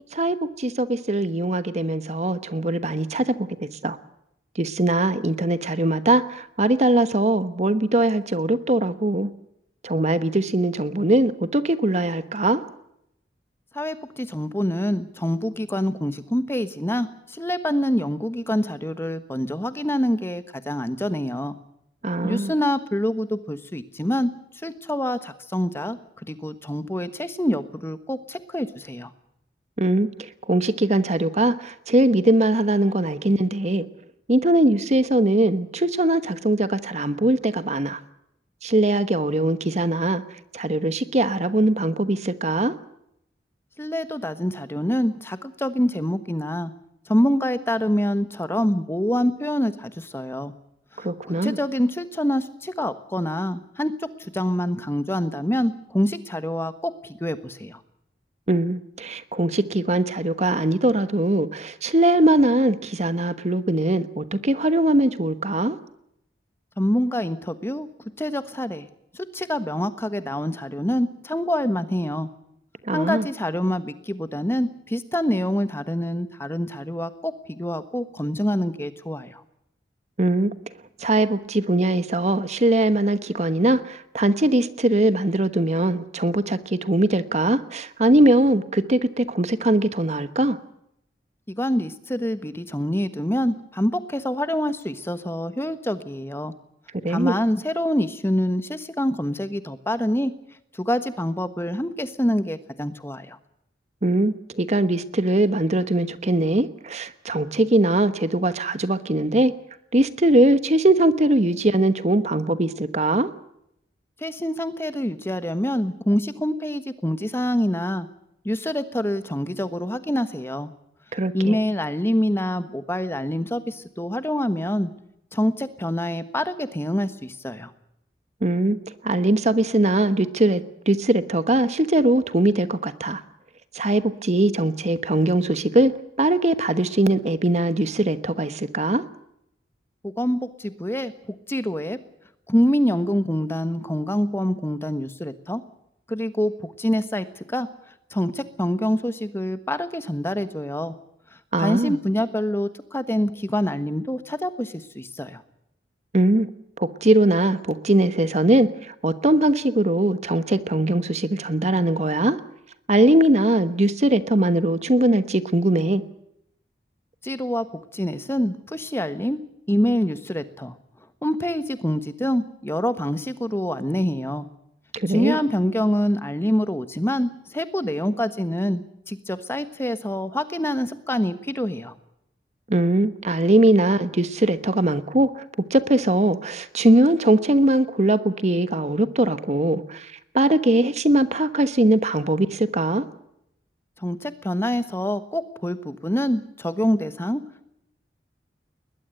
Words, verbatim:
사회복지 서비스를 이용하게 되면서 정보를 많이 찾아보게 됐어. 뉴스나 인터넷 자료마다 말이 달라서 뭘 믿어야 할지 어렵더라고. 정말 믿을 수 있는 정보는 어떻게 골라야 할까? 사회복지 정보는 정부기관 공식 홈페이지나 신뢰받는 연구기관 자료를 먼저 확인하는 게 가장 안전해요. 아, 뉴스나 블로그도 볼 수 있지만 출처와 작성자, 그리고 정보의 최신 여부를 꼭 체크해 주세요. 음, 공식 기관 자료가 제일 믿을만 하다는 건 알겠는데, 인터넷 뉴스에서는 출처나 작성자가 잘 안 보일 때가 많아. 신뢰하기 어려운 기사나 자료를 쉽게 알아보는 방법이 있을까? 신뢰도 낮은 자료는 자극적인 제목이나 전문가에 따르면처럼 모호한 표현을 자주 써요. 그렇구나. 구체적인 출처나 수치가 없거나 한쪽 주장만 강조한다면 공식 자료와 꼭 비교해 보세요. 음, 공식 기관 자료가 아니더라도 신뢰할 만한 기사나 블로그는 어떻게 활용하면 좋을까? 전문가 인터뷰, 구체적 사례, 수치가 명확하게 나온 자료는 참고할 만해요. 한 가지 아, 자료만 믿기보다는 비슷한 내용을 다루는 다른 자료와 꼭 비교하고 검증하는 게 좋아요. 음, 사회복지 분야에서 신뢰할 만한 기관이나 단체 리스트를 만들어 두면 정보 찾기에 도움이 될까? 아니면 그때그때 검색하는 게 더 나을까? 기관 리스트를 미리 정리해두면 반복해서 활용할 수 있어서 효율적이에요. 그래. 다만 새로운 이슈는 실시간 검색이 더 빠르니 두 가지 방법을 함께 쓰는 게 가장 좋아요. 음, 기관 리스트를 만들어 두면 좋겠네. 정책이나 제도가 자주 바뀌는데 리스트를 최신 상태로 유지하는 좋은 방법이 있을까? 최신 상태를 유지하려면 공식 홈페이지 공지사항이나 뉴스레터를 정기적으로 확인하세요. 그럴게. 이메일 알림이나 모바일 알림 서비스도 활용하면 정책 변화에 빠르게 대응할 수 있어요. 음, 알림 서비스나 뉴트레, 뉴스레터가 실제로 도움이 될 것 같아. 사회복지 정책 변경 소식을 빠르게 받을 수 있는 앱이나 뉴스레터가 있을까? 보건복지부의 복지로 앱, 국민연금공단 건강보험공단 뉴스레터, 그리고 복지넷 사이트가 정책 변경 소식을 빠르게 전달해줘요. 관심 아, 분야별로 특화된 기관 알림도 찾아보실 수 있어요. 음, 복지로나 복지넷에서는 어떤 방식으로 정책 변경 소식을 전달하는 거야? 알림이나 뉴스레터만으로 충분할지 궁금해. 복지로와 복지넷은 푸시 알림, 이메일 뉴스레터, 홈페이지 공지 등 여러 방식으로 안내해요. 그래. 중요한 변경은 알림으로 오지만 세부 내용까지는 직접 사이트에서 확인하는 습관이 필요해요. 음, 알림이나 뉴스레터가 많고 복잡해서 중요한 정책만 골라보기가 어렵더라고. 빠르게 핵심만 파악할 수 있는 방법이 있을까? 정책 변화에서 꼭 볼 부분은 적용 대상,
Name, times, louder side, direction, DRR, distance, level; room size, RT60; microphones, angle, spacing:
voice 1, 0.1-4.0 4.5-9.3 9.8-12.6 22.0-22.5 29.8-33.9 34.3-38.0 38.6-40.2 40.5-42.7 51.0-51.6 58.5-65.8 72.8-73.3 80.2-80.5 81.0-90.6 97.0-97.3 104.0-109.5 109.9-113.3 121.1-121.6 128.4-128.8 129.0-133.2 133.7-139.0 151.5-152.0 156.1-156.5 156.8-162.4 162.9-166.0 174.9-175.4 182.7-185.4 185.7-193.0, right 1 dB, 40° right, 13 dB, 1.1 m, -21 dB
voice 2, 13.7-21.6 22.2-24.3 24.6-26.0 26.3-29.1 43.8-46.7 47.1-50.5 50.9-57.8 66.8-67.9 68.2-68.9 69.1-72.3 72.9-79.4 91.5-96.5 97.1-100.3 100.7-103.4 114.2-118.1 118.4-120.7 121.3-124.9 125.3-127.7 140.0-141.1 141.5-142.0 142.5-145.6 146.1-147.7 148.1-150.9 151.6-155.4 167.2-167.7 167.9-169.4 169.7-170.8 171.2-174.5 175.1-181.9 194.0-197.4, equal, 15° left, 12 dB, 1.3 m, -25 dB
21.5 x 20.0 x 7.8 m, 0.77 s
head